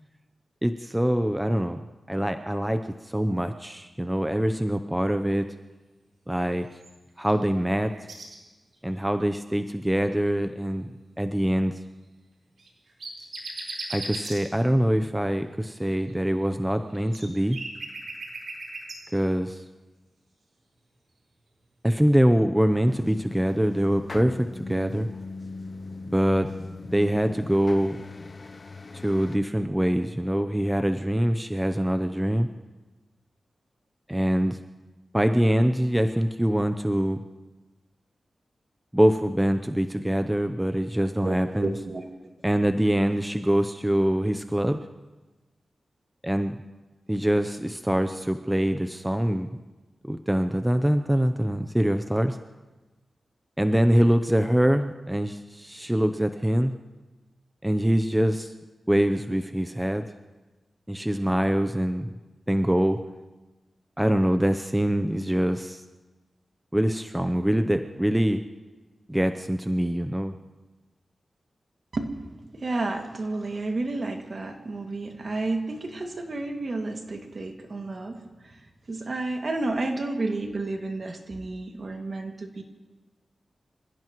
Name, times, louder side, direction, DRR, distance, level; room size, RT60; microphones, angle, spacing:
voice 1, 0.6-1.8 2.1-5.5 6.3-6.7 7.2-7.9 8.8-11.7 13.9-17.6 19.1-19.6 21.8-25.1 26.1-26.5 26.8-28.0 28.9-32.5 34.1-34.6 35.1-37.2 38.9-41.7 42.4-44.8 46.2-46.6 47.1-49.5 50.0-52.4 53.6-56.7 57.6-58.5 58.9-60.0 60.9-62.1 62.5-63.0 64.0-65.8 66.7-68.4 69.1-70.3, equal, 10° right, 8 dB, 0.7 m, -24 dB
sound 1, 6.8-7.3 7.7-8.4 8.7-9.0 9.9-10.2 12.6-14.4 15.8-19.0, right 2 dB, 80° right, 4.4 m, -38 dB
sound 2, 22.9-29.4, left 3 dB, 45° left, 0.6 m, -39 dB
voice 2, 41.0-42.1 71.9-82.6, right 2 dB, 50° right, 3 dB, 2.2 m, -31 dB
27.0 x 15.5 x 3.1 m, 1.2 s
cardioid pair, 70°, 0 cm